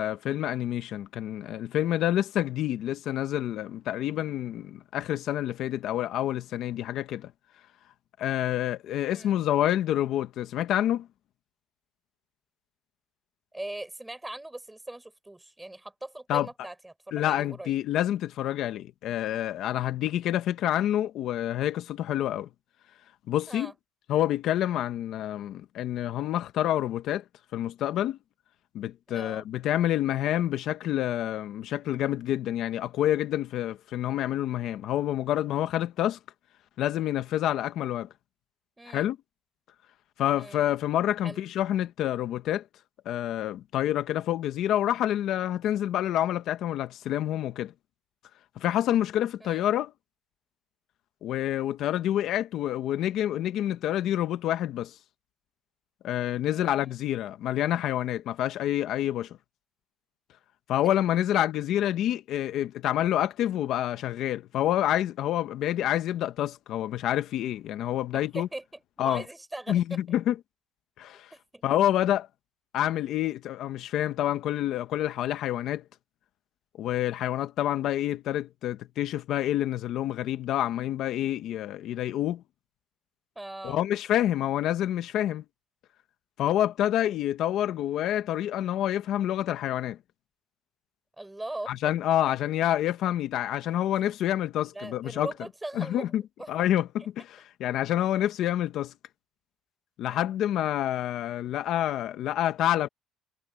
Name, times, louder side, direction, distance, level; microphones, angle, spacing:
voice 1, 0.0-7.3 8.2-11.1 16.3-16.5 17.1-22.5 23.3-23.7 24.1-27.2 27.5-28.2 28.7-36.2 36.8-38.1 38.9-39.2 40.2-42.6 43.0-47.7 48.6-49.9 51.2-54.9 56.0-59.4 60.7-68.5 69.0-69.2 69.7-70.3 71.0-71.3 71.6-72.3 72.7-75.8 76.8-82.4 83.6-85.4 86.4-90.0 91.7-95.3 95.8-96.2 96.5-98.9 100.0-102.9, left 12 dB, 55° left, 1.3 m, -28 dB
voice 2, 9.1-9.4 13.5-17.7 23.5-23.7 29.1-29.4 38.8-39.1 40.3-40.6 41.2-41.4 49.4-49.7 56.5-56.9 60.8-60.9 61.3-61.4 68.1-70.0 71.3-71.6 83.3-83.8 91.2-91.8 94.7-96.1 96.4-96.5 100.1-100.2, right 1 dB, 5° right, 4.6 m, -40 dB
cardioid pair, 160°, 0 cm